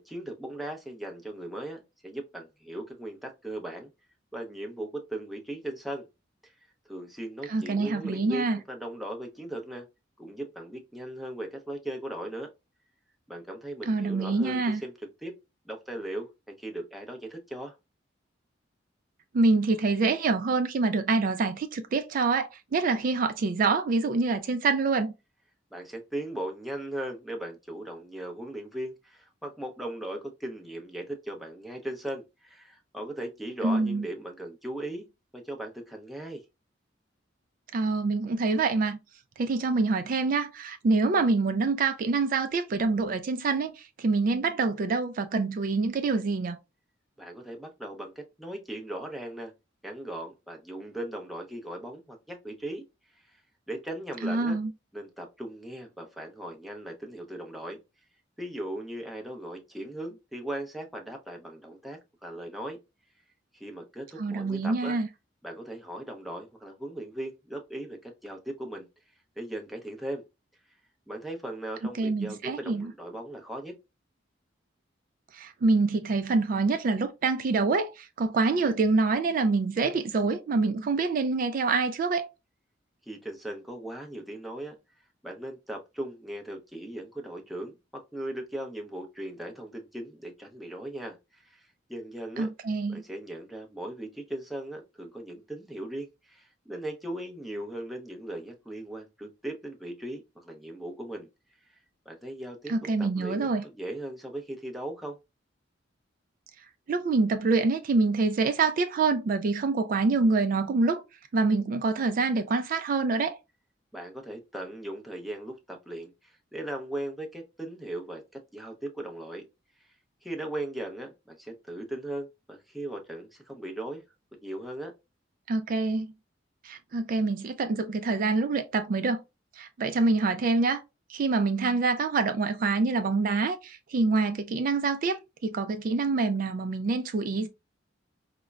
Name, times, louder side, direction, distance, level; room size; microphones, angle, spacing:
voice 1, 0.0-3.9 4.3-6.0 6.4-6.5 6.9-9.9 10.2-12.5 13.3-14.9 15.2-15.3 15.6-17.7 25.7-35.1 35.3-36.4 47.2-49.5 49.8-52.8 53.7-54.6 54.9-57.8 58.4-62.8 63.5-65.0 65.4-68.9 69.4-70.2 71.1-73.7 83.1-84.8 85.2-87.7 88.1-92.5 92.9-101.3 102.1-102.7 103.0-105.2 113.9-119.4 120.2-124.0 124.4-124.9, right 1 dB, ahead, 0.6 m, -38 dB
voice 2, 7.5-8.6 13.9-14.8 19.3-25.1 33.6-34.1 37.7-39.0 39.4-46.6 54.2-54.7 64.2-65.1 72.0-72.9 75.3-82.3 92.4-93.0 102.7-103.6 106.9-111.0 111.3-113.4 125.5-126.1 126.6-129.2 129.6-130.8 131.1-137.5, right 3 dB, 50° right, 0.3 m, -26 dB
4.8 x 2.1 x 2.3 m
head